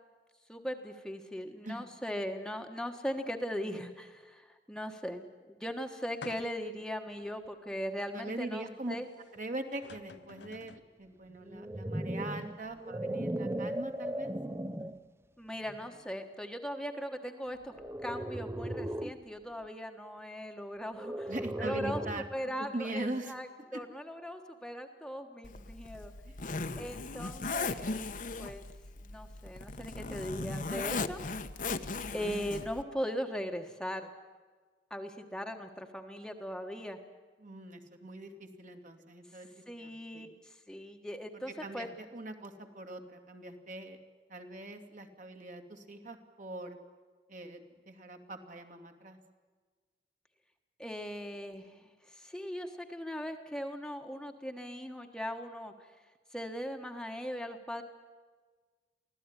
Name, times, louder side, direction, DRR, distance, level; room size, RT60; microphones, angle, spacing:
voice 1, 0.5-5.2 5.6-9.1 15.4-17.8 18.0-21.3 21.6-22.0 22.3-26.1 26.8-28.0 28.4-28.6 29.0-31.2 31.7-31.9 32.1-34.1 34.9-37.0 39.7-41.9 50.8-55.7 56.3-57.8, equal, 5° left, 4 dB, 1.3 m, -39 dB
sound 1, 6.2-6.8 7.4-7.5 9.4-9.5 9.7-10.9, left 4 dB, 75° left, 0.7 m, -49 dB
voice 2, 8.1-9.0 9.3-14.3 21.3-22.3 22.6-23.3 23.7-23.8 26.2-26.4 37.4-40.3 41.3-44.0 44.3-46.8 47.3-49.2, right 2 dB, 45° right, 6 dB, 2.5 m, -42 dB
sound 2, 11.4-15.0 15.7-15.9 17.7-19.2 20.9-22.4, right 1 dB, 15° right, 0.7 m, -37 dB
Zipper (clothing), 25.4-32.8, left 3 dB, 50° left, 1.1 m, -38 dB
24.5 x 16.0 x 9.8 m, 1.4 s
head